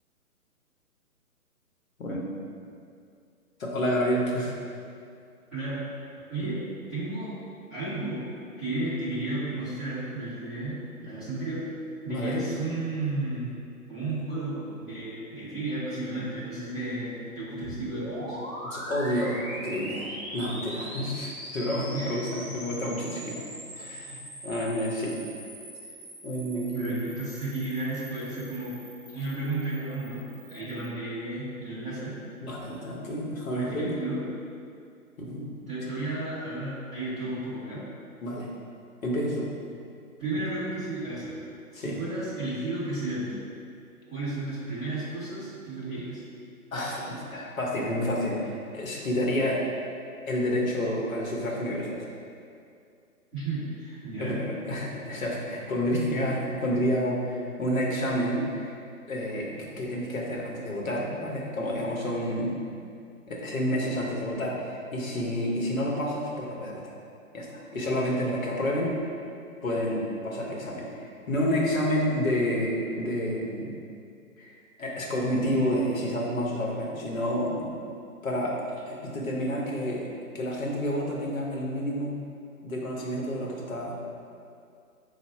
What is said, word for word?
Bueno, hola Gabriel. Hola, oye, tengo algo que te quería mostrar desde la vez anterior, de A que ver, es un como un juego de, de trivia, básicamente. No sé si te, te gusta ese tipo de juegos. obvio, trivia. No, mentira. Estoy broma, me gusta, me gusta mucho trivia. A ver, sí. Eh, A ver, entonces aquí la idea es poder hacer como una pregunta cada uno. Ahí te mandé el enlace. vale, tranqui, déjame Por abrirlo. ejemplo, Ujú. te, te voy a hablar ahí de todo un poco, ¿ya? Vale. ¿Empiezo? Primera pregunta que te voy a hacer. Si Sí. fueras elegido presidente, ¿cuáles son las primeras cosas que cambiarías? Ah, fácil, muy fácil. Es, quitaría el derecho al sufragio universal. ¿Ya? O sea, pondría, pondría un examen eh, que, que tienes que hacer antes de votar, ¿vale? Como digamos, son eh, seis meses antes de votar. Y si, y si no lo pasas, pues no puedes votar. Ya está. Y solamente los que aprueben pueden pasar el examen. No un examen de, de eh, es cognitivo de si sabes más o sabes menos, sino para eh, determinar que, que la gente que vota tenga el mínimo de conocimiento de lo que está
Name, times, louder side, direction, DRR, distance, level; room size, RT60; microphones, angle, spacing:
voice 1, 3.6-4.5 6.4-6.5 12.1-12.4 18.6-23.4 23.7-25.2 26.2-27.0 32.4-33.9 35.2-35.5 38.2-38.5 39.0-39.5 41.7-42.0 46.7-49.6 50.3-52.0 54.2-58.8 59.1-62.6 63.3-66.9 67.3-68.9 69.6-73.7 74.4-77.7 78.2-80.1 80.3-82.1 82.6-83.9, equal, 65° left, -2 dB, 1.0 m, -29 dB
voice 2, 5.5-5.8 6.3-6.6 6.9-7.3 7.7-8.2 8.6-11.6 12.0-13.5 13.9-18.4 21.9-22.1 26.7-28.7 29.1-32.2 33.5-34.2 35.7-37.8 40.2-41.4 41.7-43.4 44.1-46.2 53.3-54.4, right 2 dB, ahead, -18 dB, 0.7 m, -33 dB
sound 1, 17.6-30.9, right 1 dB, 25° right, 1.2 m, -41 dB
4.0 x 2.3 x 4.5 m, 2.4 s
figure-of-eight pair, 130°, 44 cm